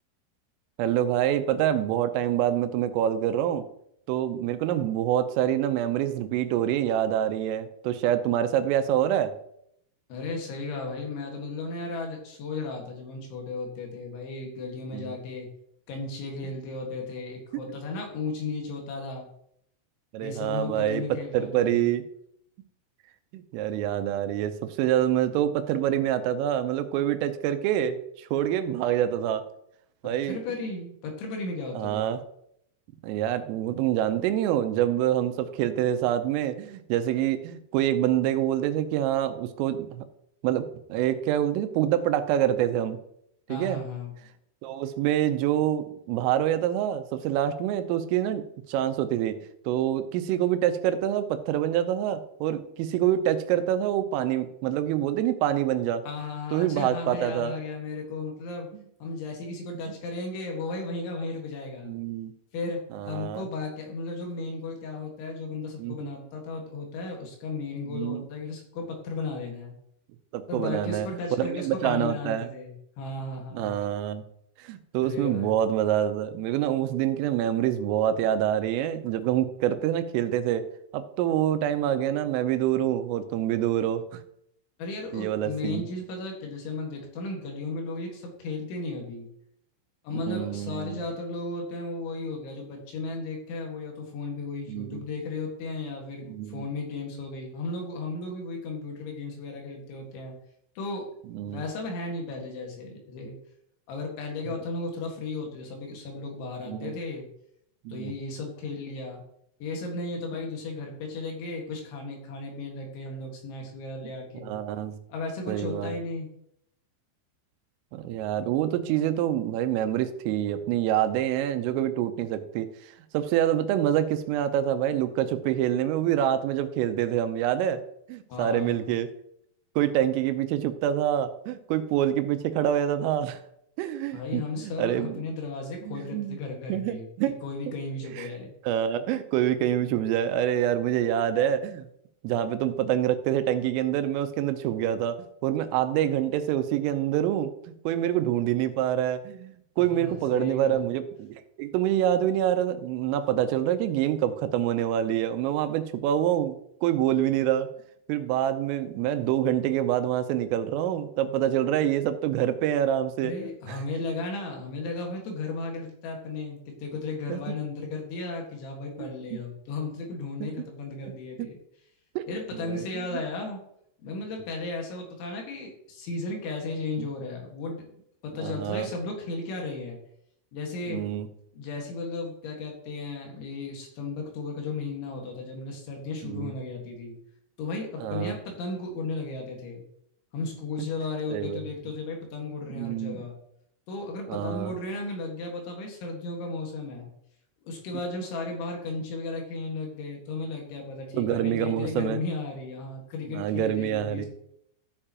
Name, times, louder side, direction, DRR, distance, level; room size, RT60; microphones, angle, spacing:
voice 1, 0.8-3.6 4.1-9.3 14.9-15.1 20.1-21.0 21.3-22.0 23.3-29.4 30.0-30.4 31.8-32.2 33.0-40.0 40.4-43.0 43.5-43.8 44.6-48.4 48.7-49.4 49.7-56.0 56.5-57.5 59.7-59.8 61.8-62.3 62.9-63.5 65.8-66.1 67.9-68.2 70.3-71.1 71.4-72.5 73.5-74.2 74.6-80.7 80.9-84.2 85.1-85.8 90.3-91.0 94.7-95.0 96.3-96.7 101.3-101.6 106.7-106.9 107.9-108.1 114.4-115.0 115.5-115.9 117.9-127.8 128.1-129.1 129.8-133.4 133.8-135.2 135.8-136.4 136.7-137.3 138.2-138.3 138.7-141.9 142.2-147.5 147.9-156.5 156.8-157.7 158.1-163.3 163.7-163.8 167.3-167.5 169.0-169.4 170.4-170.5 171.4-171.5 172.2-172.3 172.5-172.8 173.1-173.2 177.0-177.1 178.4-178.9 180.9-181.3 186.2-186.5 188.0-188.3 191.3-191.6 192.7-193.2 194.3-194.7 201.1-202.2 203.3-204.3, right 11 dB, 90° right, 9 dB, 3.3 m, -26 dB
voice 2, 10.1-15.5 15.9-19.3 20.2-21.9 30.3-32.1 43.5-44.1 56.1-58.7 59.0-61.9 62.5-69.8 70.5-73.8 75.0-75.6 84.8-89.3 90.0-100.4 100.8-101.1 101.4-103.4 103.9-107.3 107.9-109.2 109.6-114.5 115.1-116.3 128.3-128.9 134.1-137.1 137.4-138.5 149.8-150.8 163.2-171.6 172.3-173.6 174.0-177.9 178.2-180.0 180.5-181.0 181.5-187.2 187.6-189.8 190.3-193.4 193.9-197.1 197.6-204.3, left 3 dB, 70° left, 1 dB, 3.9 m, -35 dB
13.0 x 6.7 x 2.9 m, 0.73 s
omnidirectional pair, 5.7 m